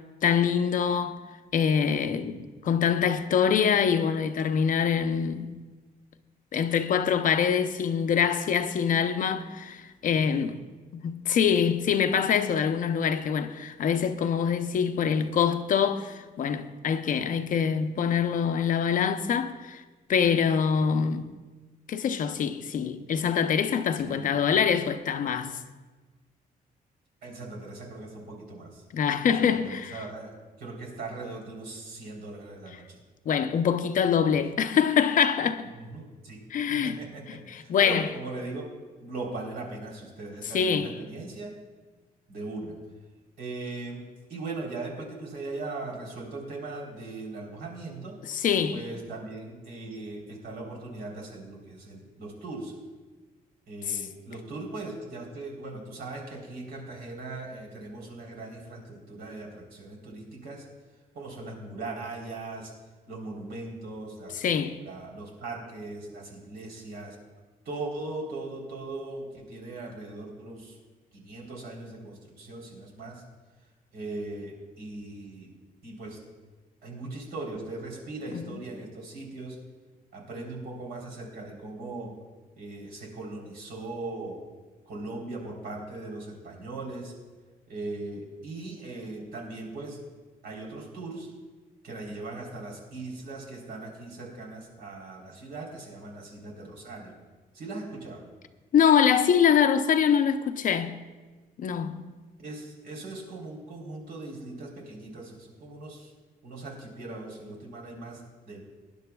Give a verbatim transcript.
tan lindo, eh, con tanta historia y bueno, y terminar en, entre cuatro paredes sin gracia, sin alma. Eh, sí, sí, me pasa eso de algunos lugares que bueno, a veces como vos decís, por el costo, bueno, hay que, hay que ponerlo en la balanza, pero qué sé yo, sí, sí, el Santa Teresa está a cincuenta dólares o está más. En Santa Teresa creo que está un poquito más. En Santa Teresa eh, creo que está alrededor de unos cien dólares la noche. Bueno, un poquito al doble. Ujú, sí. Bueno, Pero como le digo, lo vale la pena si usted desea vivir la sí, experiencia de una. Eh, y bueno, ya después de que usted haya resuelto el tema del alojamiento, pues sí. también eh, está la oportunidad de hacer lo que es el- los tours. Eh, los tours, pues ya usted, bueno, tú sabes que aquí en Cartagena eh, tenemos una gran infraestructura de atracciones turísticas, como son las murallas, los monumentos, las, Sí, la- los parques, las iglesias, todo, todo, todo que tiene alrededor de unos quinientos años de construcción, si no es más. Eh, y, y pues hay mucha historia, usted respira historia en estos sitios, aprende un poco más acerca de cómo eh, se colonizó Colombia por parte de los españoles. Eh, y eh, también pues hay otros tours que la llevan hasta las islas que están aquí cercanas a la ciudad, que se llaman las Islas de Rosario. ¿Sí las has escuchado? no, las Islas de Rosario no lo escuché. No. Es, eso es como un conjunto de islitas pequeñitas, son como unos, unos archipiélagos, si no estoy mal, hay más de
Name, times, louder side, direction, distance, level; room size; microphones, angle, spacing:
voice 1, 0.2-1.2 1.5-5.6 6.5-10.5 10.9-19.8 20.1-21.3 21.9-25.6 28.9-30.0 33.3-35.7 36.5-36.9 37.5-38.1 40.5-40.9 48.3-48.8 64.4-64.8 78.3-78.4 98.7-101.1 101.6-102.1, left 7 dB, 55° left, 0.7 m, -24 dB
voice 2, 10.3-10.7 24.0-24.4 27.2-28.8 29.4-33.0 34.0-34.2 35.7-36.4 36.7-38.7 39.0-41.5 42.3-42.8 43.4-48.2 48.7-52.7 53.7-60.7 61.1-62.7 63.1-64.4 64.8-67.2 67.7-70.8 71.1-73.2 73.9-75.5 75.8-76.2 76.8-79.6 80.1-82.1 82.6-84.4 84.9-87.1 87.7-90.0 90.4-91.3 91.8-97.1 97.5-98.2 102.4-106.1 106.4-108.6, right 2 dB, 85° right, 3.5 m, -39 dB
23.0 x 11.0 x 2.3 m
wide cardioid pair, 165°, 16 cm